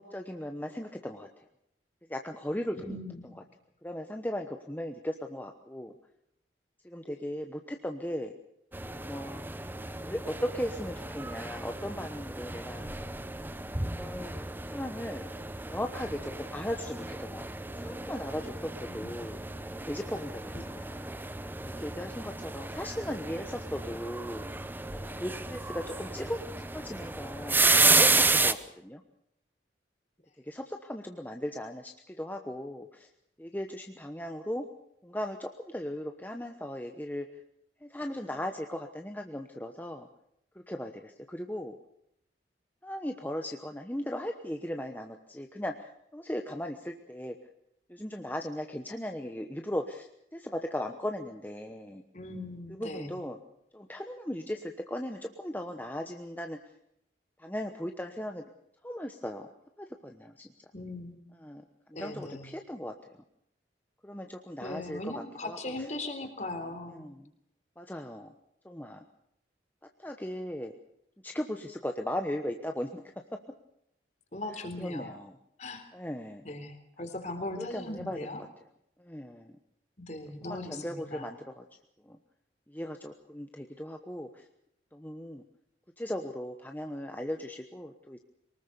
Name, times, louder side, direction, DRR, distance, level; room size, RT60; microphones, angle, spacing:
voice 1, 0.0-1.4 2.1-3.0 3.8-5.9 6.8-8.3 9.0-9.4 10.0-13.2 14.0-15.2 15.7-19.4 19.8-21.2 21.6-24.4 25.1-27.7 28.0-29.0 30.4-33.1 33.4-34.7 35.0-37.3 37.8-40.1 40.5-41.7 42.8-47.4 47.9-52.0 52.7-53.4 53.7-56.7 57.4-58.4 58.8-59.5 59.8-60.5 61.4-62.9 64.0-65.9 66.9-67.3 67.8-68.3 68.6-69.1 70.0-70.7 71.2-73.0 73.3-73.4 74.5-75.4 75.9-76.4 77.6-78.5 79.0-79.6 80.4-81.6 82.0-82.2 82.7-84.5 84.9-85.4 86.0-88.2, equal, 10° left, 4 dB, 1.0 m, -37 dB
voice 2, 2.8-3.3 18.9-19.2 20.5-20.6 52.1-53.2 60.7-61.2 61.9-62.5 64.6-67.1 74.3-75.2 75.6-75.9 76.4-78.4 80.0-81.3, left 2 dB, 40° left, 6 dB, 3.6 m, -39 dB
sound 1, 8.7-28.5, right 3 dB, 10° right, 0.7 m, -31 dB
23.5 x 19.5 x 6.8 m, 0.76 s
head